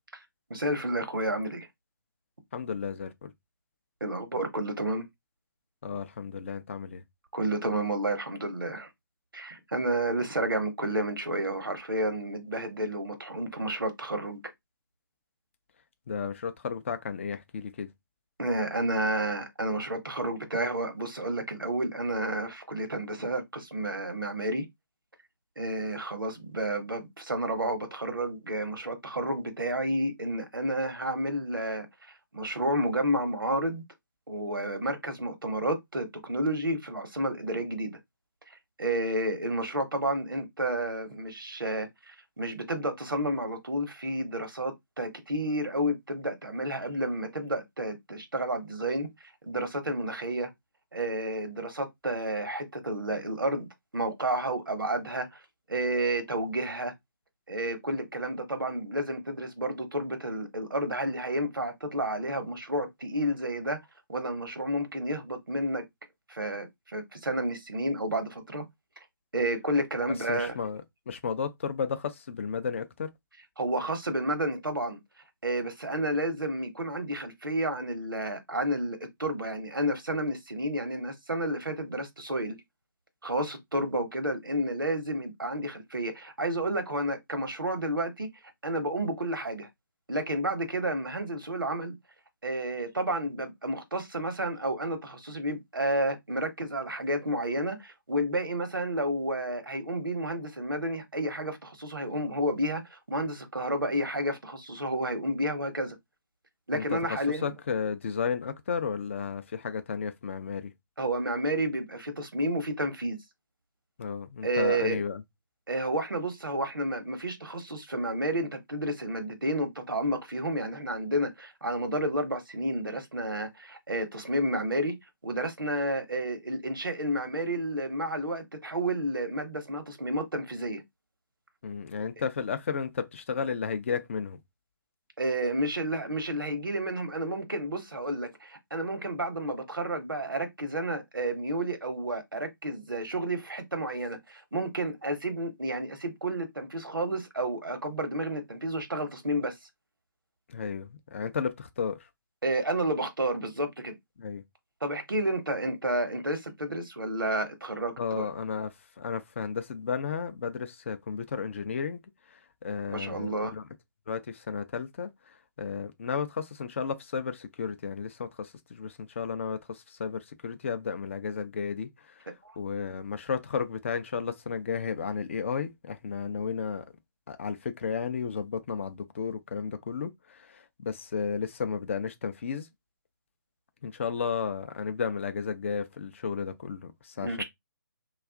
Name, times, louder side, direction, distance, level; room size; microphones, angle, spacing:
voice 1, 0.5-1.7 4.0-5.1 7.3-8.9 9.3-14.5 18.4-24.7 25.6-33.8 34.3-38.0 38.5-49.1 49.4-50.5 50.9-53.7 53.9-55.4 55.7-56.9 57.5-63.8 64.1-65.8 66.3-68.7 69.3-70.6 73.6-75.0 75.4-82.6 83.2-88.3 88.6-89.7 90.1-91.9 92.4-106.0 106.7-107.5 111.0-113.2 114.4-115.0 115.7-124.9 125.2-130.8 135.2-149.6 152.4-153.9 154.8-158.3 162.9-163.6 172.4-172.6 187.2-187.4, right 1 dB, 75° right, 0.9 m, -31 dB
voice 2, 2.5-3.3 5.8-7.0 16.1-17.9 70.3-73.1 106.7-110.7 114.0-115.2 131.6-134.4 150.5-152.1 154.2-154.4 158.0-158.7 159.0-162.0 162.3-163.6 164.1-171.9 172.2-172.3 172.6-176.9 177.3-182.7 183.8-187.4, left 6 dB, 35° left, 0.4 m, -33 dB
2.4 x 2.3 x 3.5 m
figure-of-eight pair, 140°, 11 cm